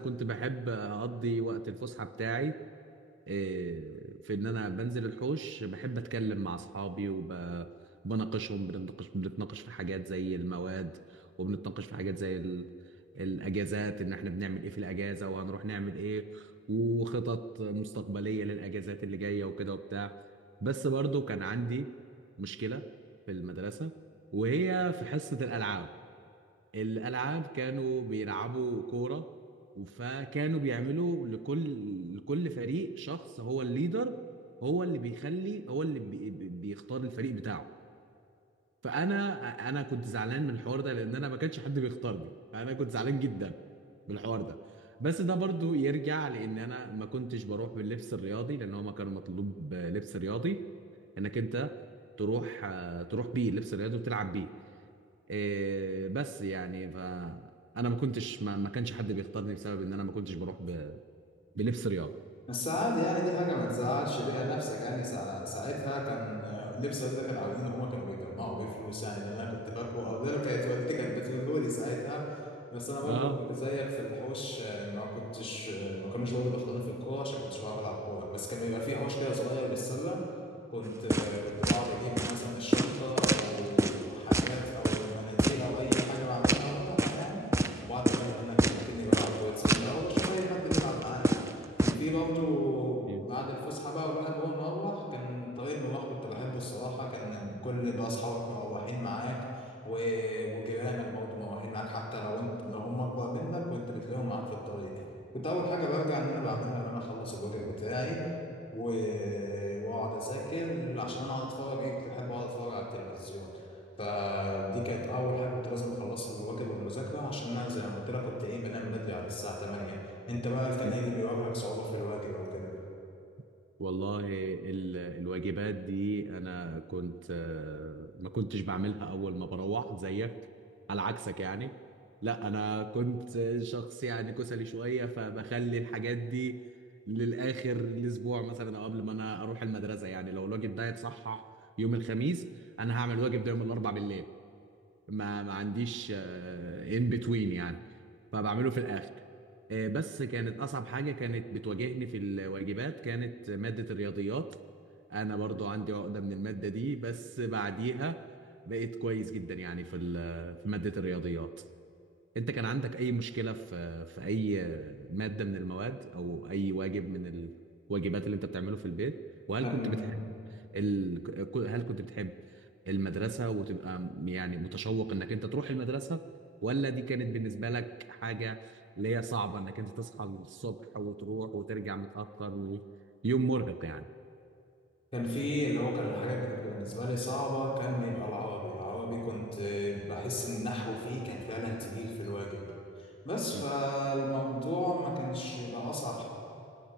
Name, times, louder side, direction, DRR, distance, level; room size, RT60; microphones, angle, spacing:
voice 1, 0.0-2.6 3.3-7.7 8.0-11.0 11.4-12.7 13.1-20.2 20.6-21.9 22.4-22.9 23.3-24.0 24.3-25.9 26.7-29.3 29.8-34.2 34.6-37.7 38.8-43.6 44.1-44.6 45.0-50.6 51.2-51.8 52.2-54.5 55.3-61.0 61.5-62.2 73.0-73.4 93.1-93.2 106.5-106.6 120.8-120.9 123.8-130.4 130.9-131.7 132.2-136.6 137.1-141.5 141.8-142.5 142.8-144.3 145.1-147.8 148.3-149.1 149.7-154.6 155.1-158.2 158.7-161.5 162.3-167.5 167.9-169.2 169.5-170.0 170.7-172.3 172.9-176.2 176.6-182.8 183.2-184.1 193.5-193.6, right 3 dB, 85° right, 12 dB, 0.7 m, -34 dB
voice 2, 62.5-72.2 72.7-80.2 80.7-87.5 87.8-99.4 99.8-104.9 105.4-108.2 108.7-113.5 114.0-120.0 120.3-122.7 169.6-170.2 185.1-192.6 193.3-196.2, equal, 30° left, -1 dB, 5.2 m, -34 dB
sound 1, 81.1-81.4 81.6-81.8 82.2-82.4 82.7-84.0 84.3-84.5 84.8-85.0 85.4-85.6 85.9-86.2 86.4-86.6 87.0-87.2 87.5-87.7 88.1-88.2 88.6-88.8 89.1-89.3 89.6-89.9 90.2-90.4 90.7-91.9, right 1 dB, 15° right, 0.8 m, -26 dB
25.0 x 19.0 x 8.9 m, 2.5 s
head